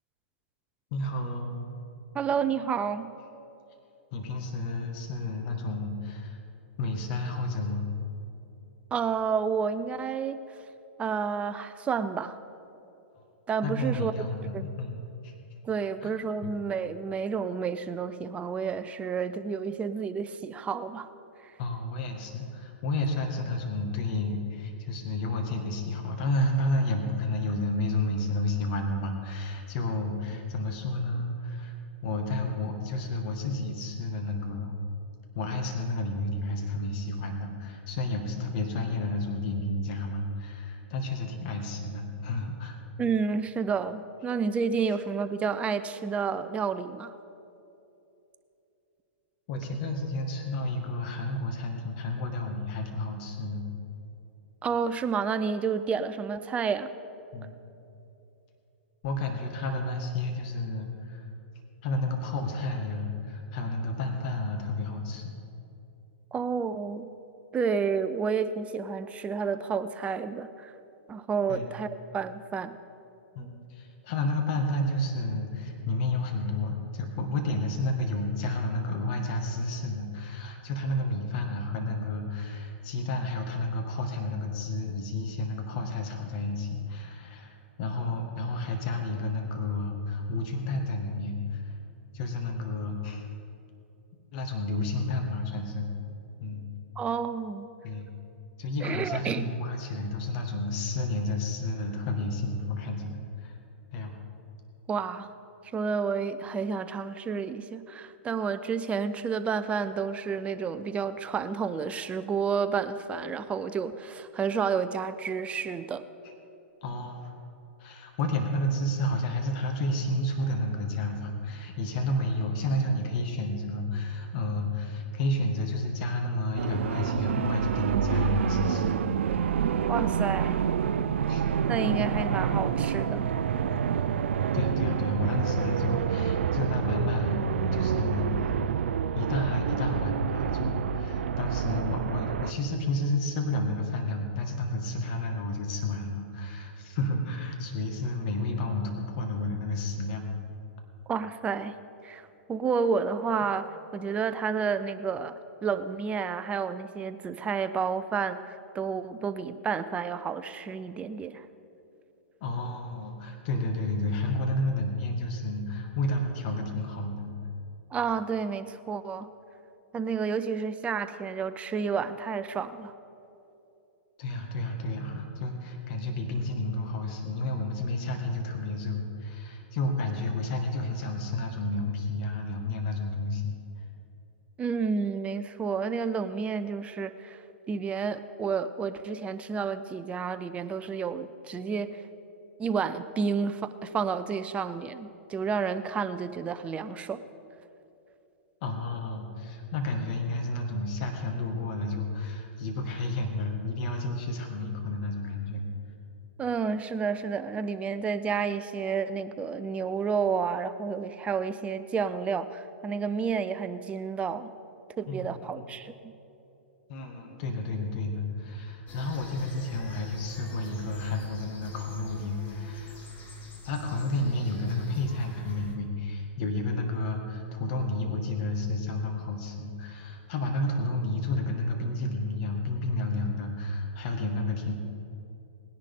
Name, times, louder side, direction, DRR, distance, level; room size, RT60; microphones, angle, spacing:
voice 1, 0.9-1.6 4.1-6.4 6.8-7.9 13.6-15.0 15.2-15.3 16.0-16.1 16.4-16.5 21.6-31.7 32.0-34.7 35.4-42.8 49.5-53.6 57.3-57.5 59.0-61.3 61.8-65.3 71.5-71.7 73.3-91.7 92.1-93.2 94.3-95.9 96.4-96.6 97.8-98.1 98.6-103.6 103.9-104.2 116.8-117.3 117.8-129.0 131.0-131.4 133.7-133.9 134.5-138.3 139.1-150.2 162.4-167.3 174.2-183.5 198.6-205.6 215.1-215.2 215.5-215.6 216.9-223.0 223.7-234.7, left 2 dB, 50° left, 3 dB, 1.8 m, -31 dB
voice 2, 2.1-3.1 8.9-10.4 11.0-12.4 13.5-14.1 14.5-14.7 15.6-21.1 21.4-21.5 43.0-47.1 54.6-56.9 66.3-67.1 67.5-70.7 71.1-72.8 97.0-97.7 98.8-99.5 104.9-105.3 105.7-116.1 129.9-130.6 131.7-133.3 151.1-151.8 152.0-161.5 167.9-169.3 169.9-172.9 184.6-187.4 187.7-192.0 192.6-197.2 206.4-214.5 215.0-216.1, right 6 dB, 20° right, 12 dB, 0.5 m, -30 dB
sound 1, 126.6-142.5, right 8 dB, 75° right, 0.5 m, -28 dB
sound 2, 218.9-225.8, equal, 25° left, 1.6 m, -44 dB
19.0 x 10.5 x 3.7 m, 2.9 s
hypercardioid pair, 120°, 7 cm